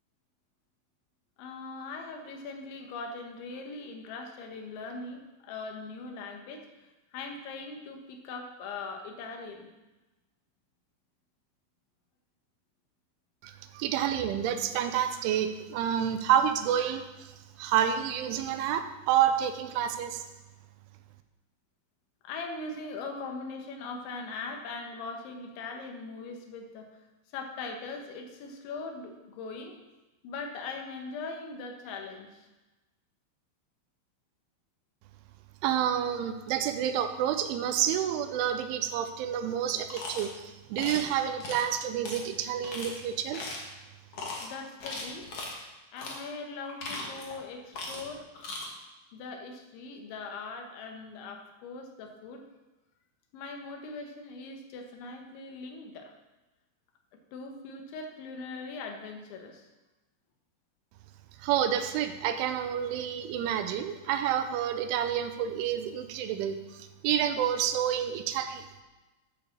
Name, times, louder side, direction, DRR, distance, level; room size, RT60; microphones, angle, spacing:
voice 1, 1.4-6.9 7.1-9.7 22.2-26.9 27.3-29.8 30.2-32.5 44.4-45.3 45.9-48.3 49.1-52.4 53.3-56.1 57.3-59.7, left 3 dB, 75° left, 3 dB, 3.6 m, -40 dB
voice 2, 13.4-17.3 17.6-20.2 35.6-43.5 61.4-68.8, right 9 dB, 85° right, 8 dB, 3.2 m, -29 dB
sound 1, 39.9-40.3 40.8-41.1 41.4-41.6 42.0-42.2 42.6-42.9 43.3-43.7 44.1-44.5 44.8-45.6 46.0-46.2 46.6-47.4 47.7-48.1 48.4-48.7, left 3 dB, 50° left, 1.8 m, -38 dB
11.5 x 6.9 x 7.1 m, 1.1 s
omnidirectional pair, 5.5 m